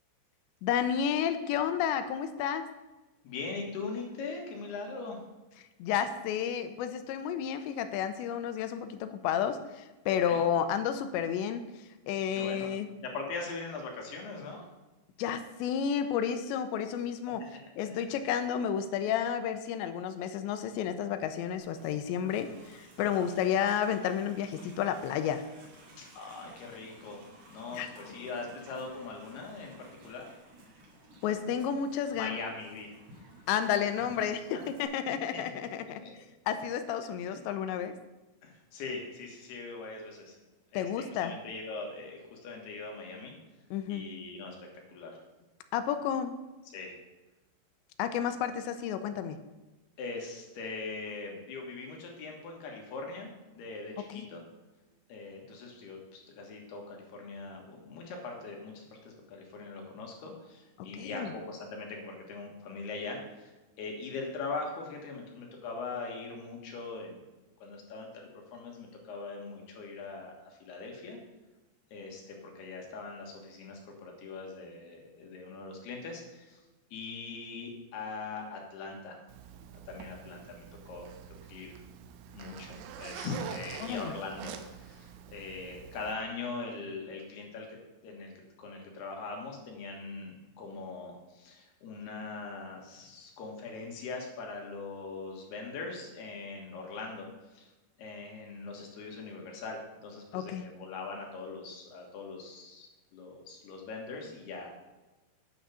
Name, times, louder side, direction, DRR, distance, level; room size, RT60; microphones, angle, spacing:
voice 1, 0.6-2.7 5.8-12.9 15.2-17.5 17.8-25.4 27.7-27.9 31.2-32.4 33.5-36.0 36.5-37.9 40.7-41.3 43.7-44.0 45.7-46.3 48.0-49.4 54.1-54.3 61.0-61.3 83.8-84.1 100.3-100.7, left 8 dB, 85° left, 9 dB, 3.0 m, -31 dB
voice 2, 3.2-5.2 10.2-10.4 12.3-12.7 13.0-14.7 17.8-18.1 22.2-22.4 23.0-23.2 26.0-27.2 27.5-30.3 32.1-33.2 34.5-34.6 36.0-36.1 37.3-37.4 38.4-40.4 40.7-43.3 43.9-44.6 44.9-45.2 46.7-47.0 50.0-54.4 55.1-67.2 67.6-71.2 71.9-76.6 76.9-79.2 79.9-81.1 81.5-81.8 82.3-87.8 88.0-88.3 88.6-97.7 98.0-104.7, left 3 dB, 70° left, 1 dB, 3.4 m, -41 dB
Livestock farm animals working animals, 21.6-34.9, right 1 dB, 65° right, 4.3 m, -55 dB
Zipper (clothing), 79.3-86.1, right 8 dB, 85° right, 3.0 m, -46 dB
9.4 x 6.2 x 6.9 m, 1.1 s
omnidirectional pair, 5.1 m